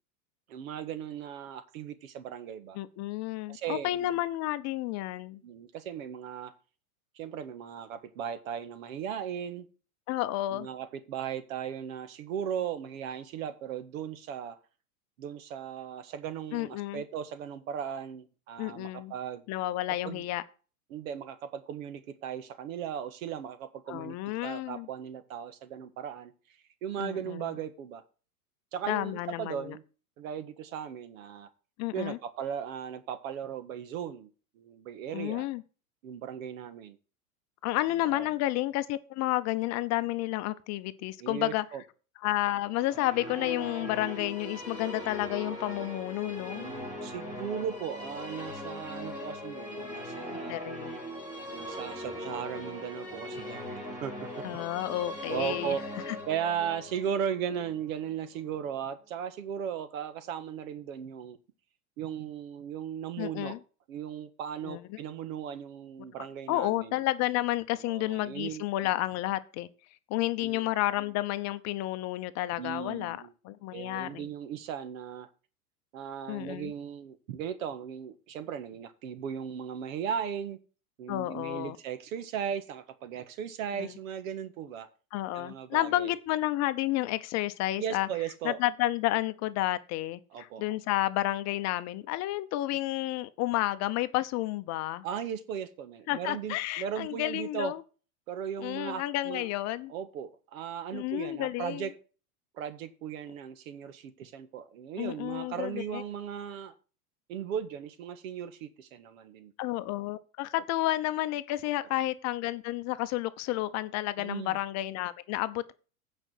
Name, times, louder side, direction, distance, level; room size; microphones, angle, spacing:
voice 1, 0.5-2.8 3.5-4.2 5.4-6.5 7.1-9.7 10.5-14.6 15.2-19.4 20.0-20.2 20.9-24.2 24.4-26.3 26.8-28.0 28.7-29.8 30.2-31.5 31.9-34.3 34.5-35.5 36.0-37.0 37.9-38.3 41.2-41.8 46.5-50.5 51.5-54.6 55.3-55.8 56.3-61.4 62.0-63.6 63.9-67.0 67.8-68.6 70.4-70.7 72.6-73.3 73.7-75.3 75.9-80.6 81.0-84.9 85.3-86.1 87.8-88.6 90.3-90.6 92.7-92.8 95.0-97.7 98.3-99.5 99.9-101.9 102.5-106.7 107.3-109.5 110.5-110.6 114.2-114.6, right 8 dB, 65° right, 1.6 m, -37 dB
voice 2, 2.7-5.4 10.1-10.7 16.5-17.0 18.6-19.1 19.5-20.4 23.9-24.9 27.0-27.6 28.9-29.8 31.8-32.2 35.1-35.6 37.6-41.6 42.2-46.7 50.5-51.0 54.4-55.8 56.1-56.2 63.2-63.6 64.6-65.0 66.5-69.7 70.1-73.2 73.4-74.3 76.3-76.7 81.1-81.8 83.8-83.9 85.1-88.1 88.4-95.0 96.1-97.8 98.6-99.9 100.9-101.9 105.0-106.0 109.6-115.7, left 16 dB, 35° left, 0.8 m, -31 dB
sound 1, 42.7-58.7, left 1 dB, 15° right, 5.6 m, -40 dB
9.0 x 5.3 x 7.8 m
hypercardioid pair, 110°, 44 cm